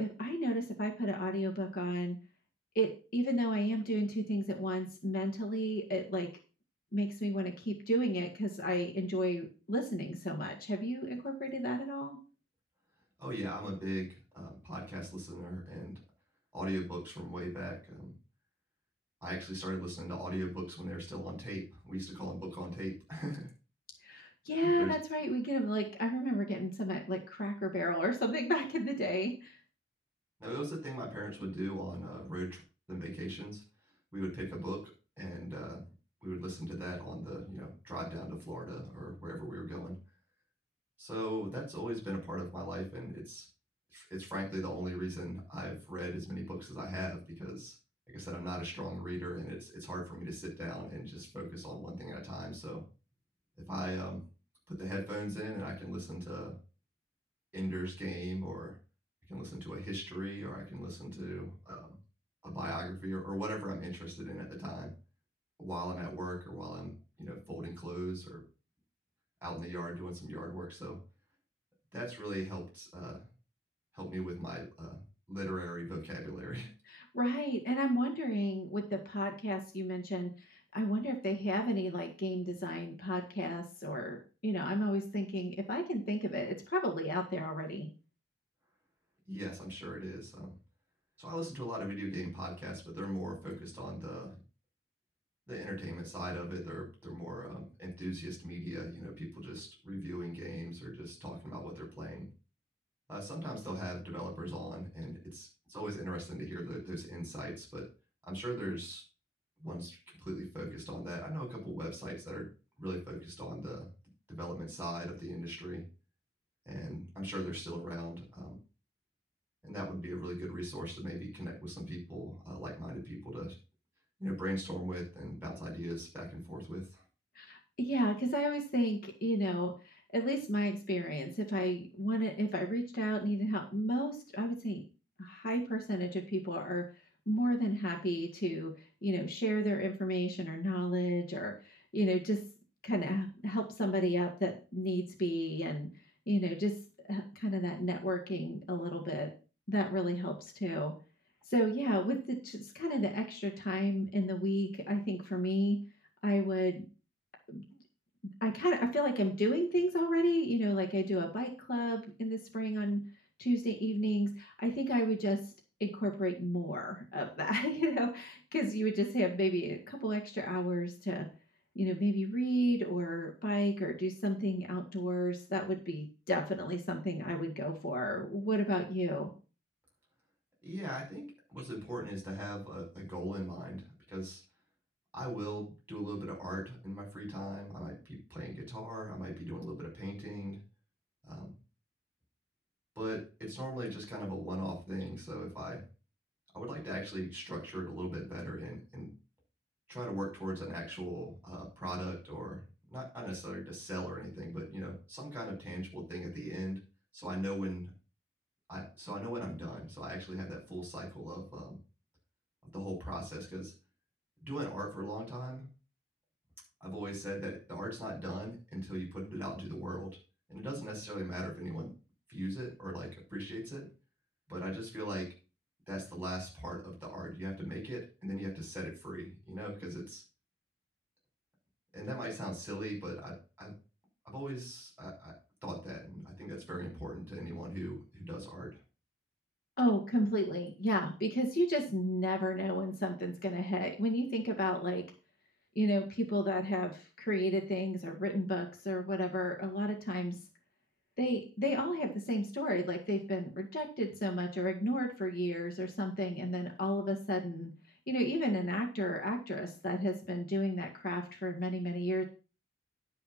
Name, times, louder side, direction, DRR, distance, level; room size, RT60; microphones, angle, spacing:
voice 1, 0.0-2.2 2.8-6.3 6.9-12.2 24.0-29.6 76.9-87.9 127.4-134.8 135.2-136.8 137.3-138.7 139.0-142.4 142.8-145.9 146.3-146.7 147.1-149.3 149.7-150.9 151.5-155.8 156.2-156.8 157.5-157.6 158.4-163.0 163.4-165.4 165.8-171.3 171.8-179.3 239.8-245.0 245.8-250.4 251.2-257.7 258.1-262.2, equal, 55° left, 1 dB, 1.8 m, -33 dB
voice 2, 13.2-14.1 14.3-16.0 16.5-18.1 19.2-23.5 24.1-24.3 24.6-24.9 30.4-32.6 32.9-33.6 34.1-34.9 35.2-35.8 36.2-40.0 41.0-43.5 43.9-47.7 48.1-52.8 53.7-54.2 54.7-56.6 57.5-58.7 59.3-62.0 62.4-64.9 65.6-68.4 69.4-71.0 71.9-73.2 73.9-76.7 89.3-90.6 91.2-94.3 95.5-102.3 103.1-107.8 108.3-109.0 109.6-112.5 112.8-113.9 114.3-115.8 116.7-118.6 119.6-123.5 124.2-127.0 180.6-184.4 185.1-190.6 191.2-191.5 193.0-195.8 196.5-199.1 199.9-202.6 202.9-206.8 207.1-207.9 208.7-211.8 212.7-213.7 214.4-215.7 216.8-220.1 220.5-221.9 222.3-223.9 224.5-225.3 225.9-230.2 231.9-233.7 234.2-235.3 235.6-238.8, equal, 10° right, -3 dB, 5.9 m, -40 dB
11.5 x 5.6 x 5.8 m, 0.33 s
head